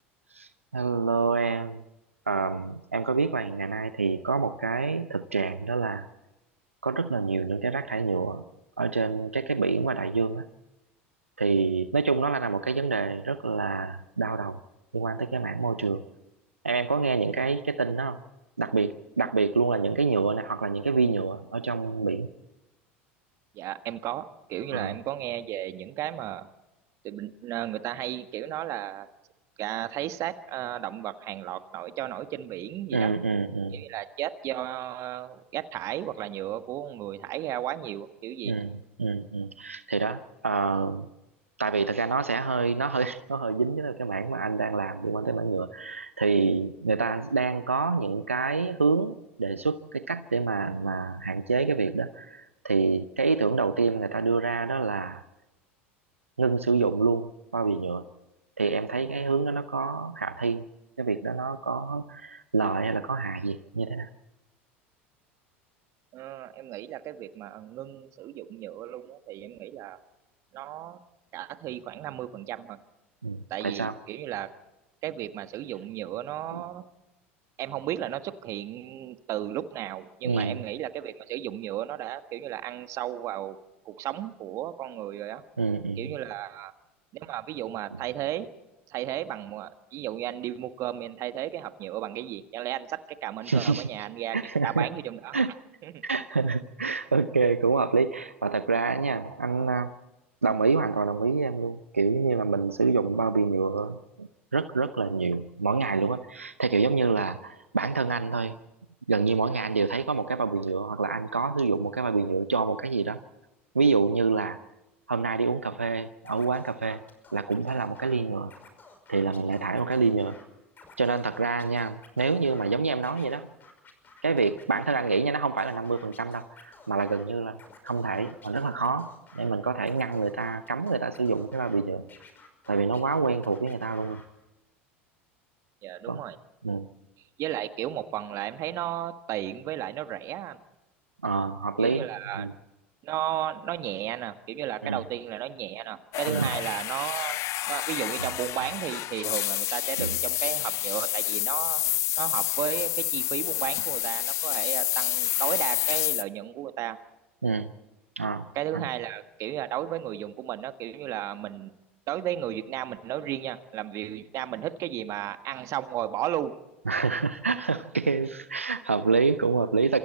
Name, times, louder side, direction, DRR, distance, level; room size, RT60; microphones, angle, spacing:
voice 1, 0.3-1.8 2.3-6.1 6.8-8.4 8.8-10.4 11.4-14.6 14.9-16.0 16.6-18.2 18.6-22.3 24.7-24.9 32.9-33.8 38.4-41.1 41.6-55.2 56.4-58.0 58.6-60.6 61.0-64.1 73.2-73.9 76.5-76.6 80.2-80.6 85.6-86.0 93.5-93.9 94.3-94.9 95.3-95.5 96.0-99.9 100.4-108.6 109.1-113.2 113.7-114.6 115.1-117.0 117.3-118.5 119.1-120.4 121.0-123.5 124.2-127.6 127.8-129.1 129.3-132.1 132.7-134.2 136.1-136.2 136.6-136.9 141.2-142.1 142.3-142.5 144.8-145.0 146.3-146.5 150.0-150.1 157.4-157.7 158.2-158.5 158.7-158.9 166.9-170.0, right 4 dB, 90° right, 12 dB, 0.7 m, -27 dB
voice 2, 23.5-26.5 27.0-29.1 29.6-33.1 33.7-38.6 66.1-70.0 70.5-71.0 71.3-72.8 73.5-74.5 75.0-76.8 77.6-83.6 83.8-85.4 86.0-86.7 87.1-88.5 88.9-94.4 94.6-95.4 95.8-96.0 135.8-136.4 137.4-140.6 141.8-142.5 143.0-147.4 147.7-151.8 152.2-157.0 158.5-161.7 162.1-166.6, right 13 dB, 45° right, 10 dB, 1.6 m, -34 dB
Scratching (performance technique), 116.3-118.2 118.4-120.4 120.7-122.7 123.0-125.2 125.6-127.2 127.5-129.5 129.8-131.8 132.1-134.3, left 4 dB, 30° left, 5.6 m, -53 dB
sound 1, 146.1-156.2, left 15 dB, 45° left, 0.9 m, -28 dB
27.5 x 24.5 x 4.4 m, 0.96 s
figure-of-eight pair, 75°, 7 cm